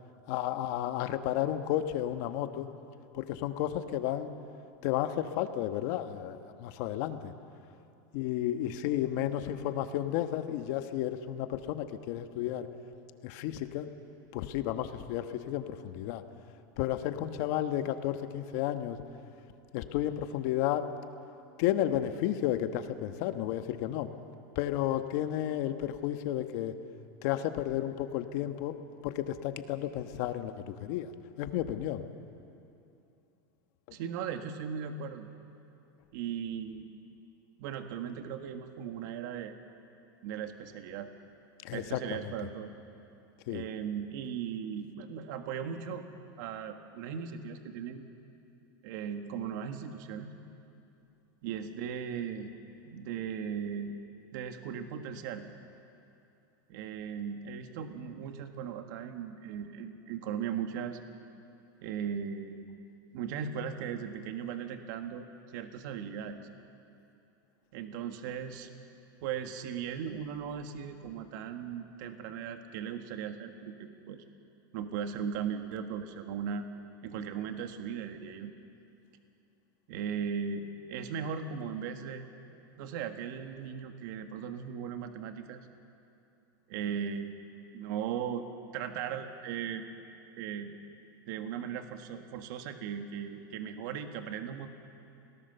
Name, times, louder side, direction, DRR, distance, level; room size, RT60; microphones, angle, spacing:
voice 1, 0.3-2.7 3.1-4.3 4.8-7.3 8.1-12.7 13.2-13.9 14.3-16.2 16.8-19.0 19.7-20.9 21.6-24.1 24.5-26.7 27.2-28.8 29.0-31.1 31.4-32.1 33.9-34.0 41.6-42.3 43.5-43.7, left 12 dB, 55° left, 8 dB, 1.3 m, -32 dB
voice 2, 33.9-35.3 36.1-37.0 37.6-39.5 40.2-41.1 41.7-42.7 43.5-46.0 46.4-48.0 48.8-50.4 51.4-52.5 52.8-53.9 54.3-55.5 56.7-61.0 61.8-62.7 63.1-65.3 65.5-66.4 67.7-68.7 69.2-74.2 74.7-76.7 77.0-78.5 79.9-82.2 82.8-85.6 86.7-87.4 87.7-88.4 88.7-89.8 90.4-90.7 91.3-94.7, right 7 dB, 60° right, 6 dB, 1.7 m, -37 dB
29.0 x 18.5 x 6.9 m, 2.7 s
supercardioid pair, 145°, 12 cm